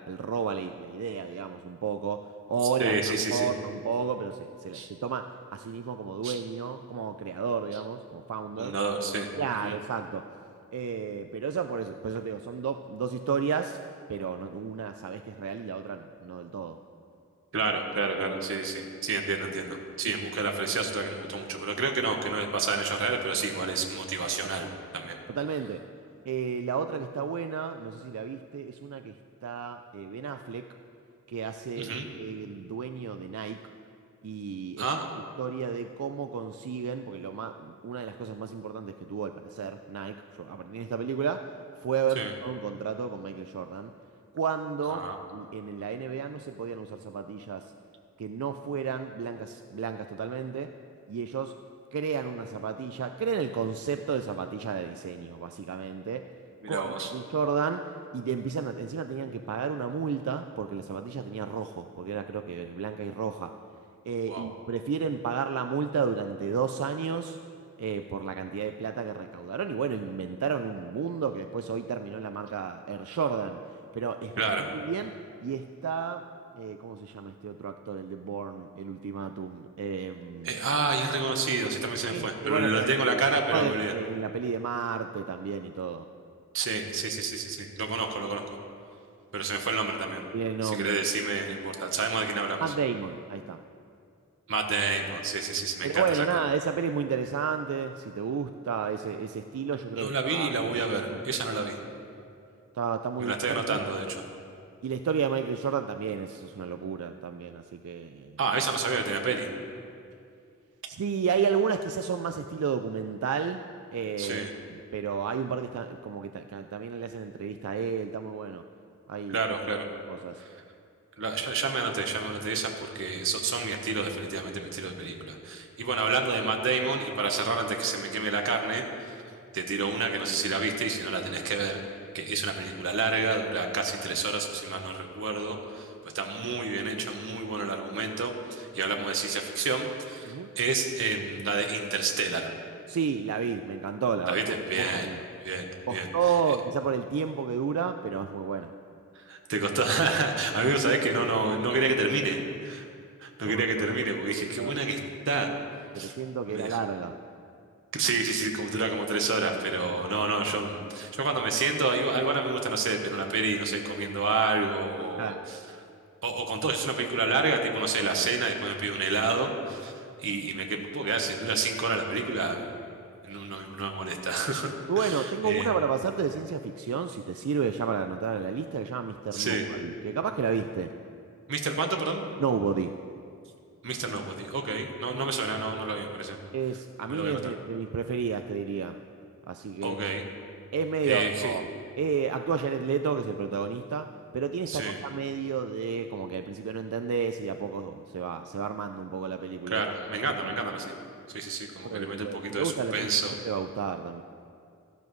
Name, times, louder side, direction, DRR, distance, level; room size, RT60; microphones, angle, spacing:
voice 1, 0.0-2.2 2.5-5.2 5.5-8.7 9.4-10.2 10.7-13.8 14.1-16.8 24.4-24.5 25.3-25.8 26.3-29.1 29.4-30.7 31.3-33.6 34.2-34.9 35.4-41.5 41.8-43.9 44.3-45.0 45.3-47.7 48.2-50.7 51.1-51.5 51.9-56.2 56.7-57.8 58.1-63.5 64.1-67.4 67.8-73.6 73.9-74.3 74.7-75.1 75.4-76.2 76.5-80.6 82.1-86.1 90.3-91.0 92.6-93.6 95.8-100.5 101.1-101.2 102.7-103.8 104.8-108.4 110.9-113.6 113.9-118.6 119.1-119.4 120.1-120.4 140.2-140.5 142.9-145.2 145.9-148.7 153.4-154.9 155.9-157.1 165.2-165.4 174.9-180.9 182.4-182.9 186.5-189.0 189.5-190.0 190.7-191.7 192.0-194.1 194.3-199.8 200.4-200.6 201.8-204.2, right 6 dB, 90° right, 8 dB, 0.4 m, -32 dB
voice 2, 2.8-3.5 4.7-4.9 6.2-6.4 8.6-9.3 9.6-9.7 17.5-24.7 24.9-25.2 31.8-32.1 34.8-35.0 42.2-42.3 44.9-45.2 56.6-57.1 64.3-64.5 74.4-74.7 80.4-83.9 86.5-88.4 89.3-90.2 90.6-92.6 94.5-96.3 100.0-101.8 103.2-104.2 108.4-109.5 114.2-114.5 119.3-119.8 121.2-128.8 129.5-131.8 132.1-142.5 144.3-145.1 145.4-146.1 149.3-152.8 153.2-155.0 155.3-155.5 155.9-156.1 156.5-156.8 157.9-165.6 166.2-169.9 170.2-172.7 173.2-175.7 179.3-179.6 181.5-182.2 183.8-186.4 187.1-187.5 189.8-190.2 191.0-191.5 194.7-195.0 199.7-200.9 201.3-203.4, right 4 dB, 65° right, 4 dB, 1.1 m, -29 dB
14.0 x 12.0 x 3.1 m, 2.4 s
head